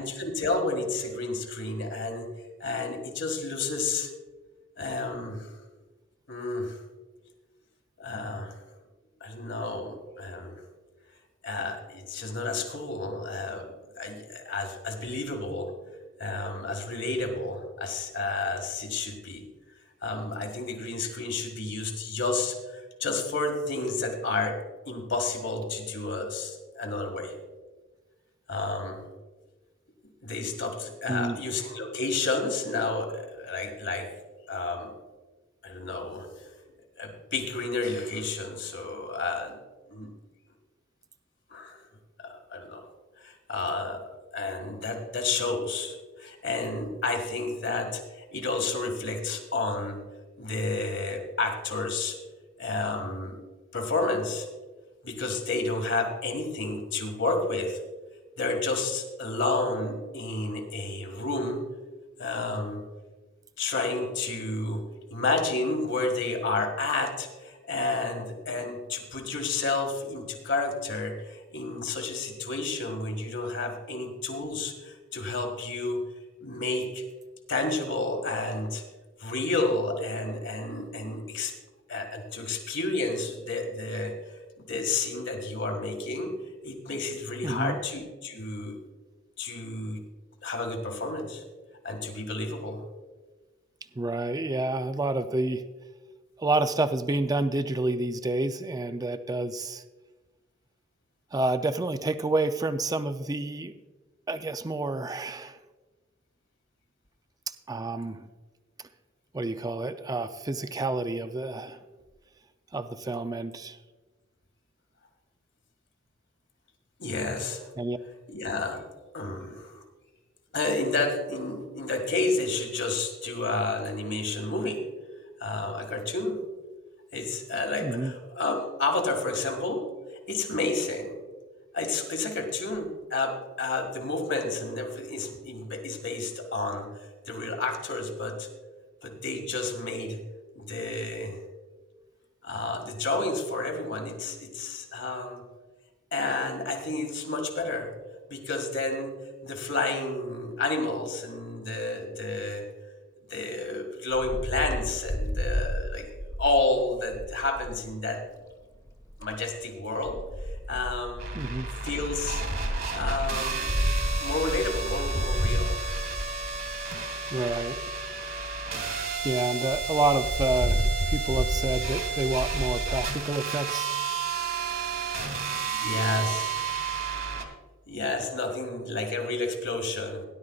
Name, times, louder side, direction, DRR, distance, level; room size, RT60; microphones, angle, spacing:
voice 1, 0.0-2.3 2.6-4.1 4.8-5.5 6.3-6.8 8.0-8.5 9.2-10.5 11.4-13.7 14.0-15.7 16.2-19.4 20.0-24.6 24.9-27.3 28.5-29.0 30.2-34.1 34.5-34.9 35.6-36.5 37.0-39.6 39.9-40.1 41.5-41.9 42.2-42.9 43.2-50.0 50.4-52.2 52.6-53.4 53.7-54.5 55.0-57.8 58.4-61.6 62.2-62.8 63.6-64.8 65.1-76.0 76.4-77.0 77.5-78.8 79.2-81.5 81.9-84.1 84.6-86.3 86.6-88.8 89.4-90.0 90.4-91.4 91.8-92.8 117.0-117.6 118.3-118.8 119.1-119.8 120.5-124.8 125.4-126.4 127.1-129.8 130.3-131.2 131.7-138.5 139.0-140.2 140.6-141.4 142.4-145.4 146.1-147.9 148.3-149.1 149.4-152.6 153.3-156.1 156.4-158.2 159.2-161.3 161.8-162.4 162.9-163.7 164.2-166.0 175.7-176.5 177.9-180.2, left 3 dB, 65° left, 4 dB, 1.9 m, -31 dB
voice 2, 31.1-31.4 87.4-87.8 94.0-95.6 96.4-99.8 101.3-103.7 104.3-105.6 107.7-108.3 109.3-111.8 112.7-113.8 117.8-118.0 127.8-128.1 161.3-161.7 167.3-167.8 169.2-173.9, right 2 dB, 20° right, 10 dB, 0.4 m, -29 dB
Wind, 154.1-157.8 158.9-159.3 160.0-167.0 167.6-167.7 168.0-168.1 168.4-168.5 168.8-168.9 169.1-169.3 169.7-173.0, equal, 20° left, 1.3 m, -31 dB
sound 1, 161.2-177.4, right 5 dB, 55° right, 1.9 m, -32 dB
18.0 x 11.0 x 2.4 m, 1.2 s
head